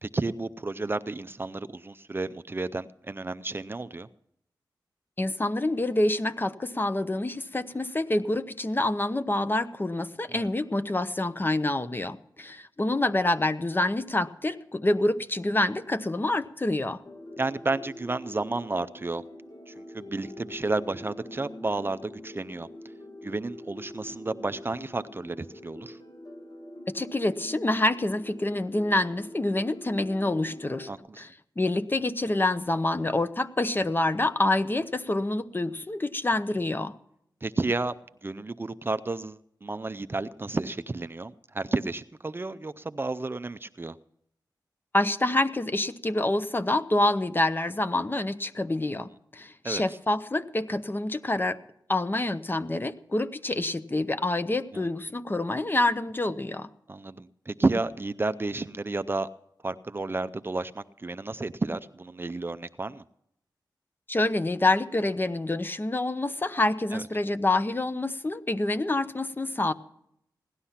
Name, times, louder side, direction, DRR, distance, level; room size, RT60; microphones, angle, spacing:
voice 1, 0.0-4.1 10.3-10.5 17.4-19.2 19.7-22.7 23.2-26.0 30.9-31.3 37.4-37.9 38.2-43.9 49.6-49.8 54.7-54.9 56.9-59.3 59.6-63.0 66.9-67.0, right 3 dB, 30° right, 11 dB, 0.5 m, -31 dB
voice 2, 5.2-17.0 26.9-30.9 31.2-31.3 31.6-37.0 44.9-51.6 51.9-56.7 64.1-69.7, left 2 dB, 25° left, 12 dB, 0.7 m, -27 dB
harp heaven, 17.0-31.0, left 1 dB, 50° left, 1.6 m, -45 dB
17.0 x 11.5 x 5.7 m, 0.74 s
wide cardioid pair, 85°, 8 cm